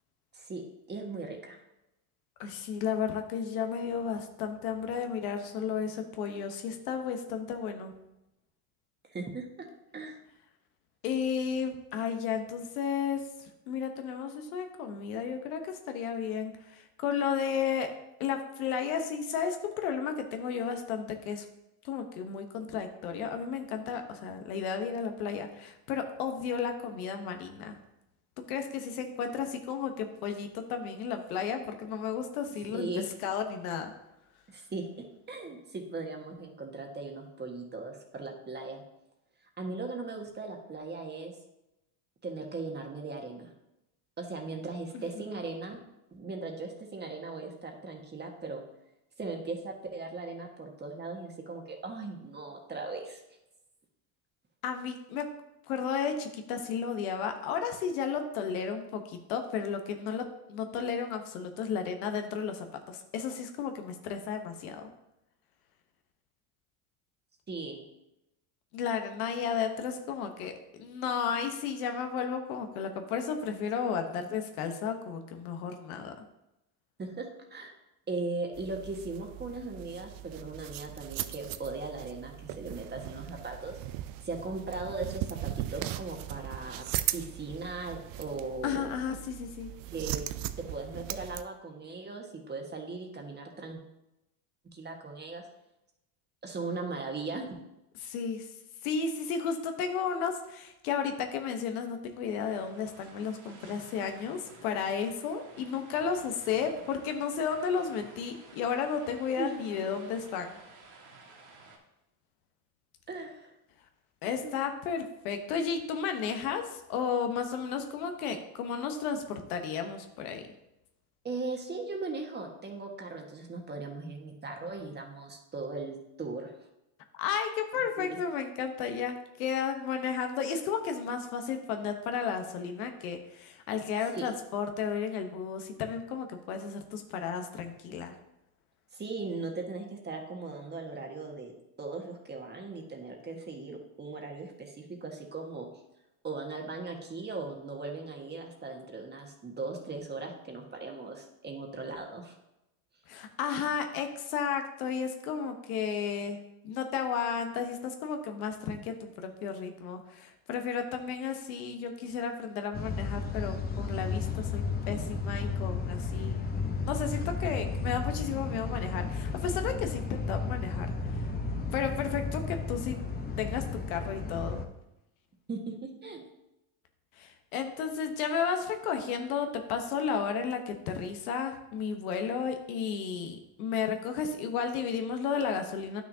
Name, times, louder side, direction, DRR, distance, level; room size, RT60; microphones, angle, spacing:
voice 1, 0.9-1.6 9.1-9.7 9.9-10.2 32.7-33.1 34.5-38.8 39.6-41.3 42.2-43.5 44.2-45.8 46.1-48.6 49.2-53.2 67.5-67.8 77.0-77.7 78.1-83.8 84.2-86.8 87.1-88.9 89.9-90.2 90.6-93.8 94.7-95.4 96.4-97.6 109.4-109.8 113.1-113.5 114.4-114.6 121.2-126.5 127.7-128.2 134.1-134.3 138.9-141.5 141.8-145.7 146.2-152.4 175.5-176.2, right 3 dB, 25° right, 2 dB, 1.5 m, -38 dB
voice 2, 2.4-7.9 11.0-13.2 13.7-17.9 18.2-21.4 21.8-27.8 28.5-32.9 33.2-33.9 45.2-45.4 54.6-55.3 55.7-64.9 68.7-76.1 88.6-89.7 98.0-98.5 98.8-110.6 114.2-120.4 127.2-138.1 153.1-156.4 156.6-166.5 166.8-170.9 171.7-173.0 173.4-174.6 177.2-186.0, left 7 dB, 80° left, 6 dB, 1.1 m, -33 dB
sound 1, 78.5-91.4, right 14 dB, 55° right, 0.5 m, -38 dB
sound 2, 102.4-111.8, right 3 dB, 85° right, 1.9 m, -53 dB
sound 3, 162.7-174.7, left 4 dB, 20° left, 0.8 m, -33 dB
10.5 x 6.1 x 2.8 m, 0.90 s
supercardioid pair, 100°, 43 cm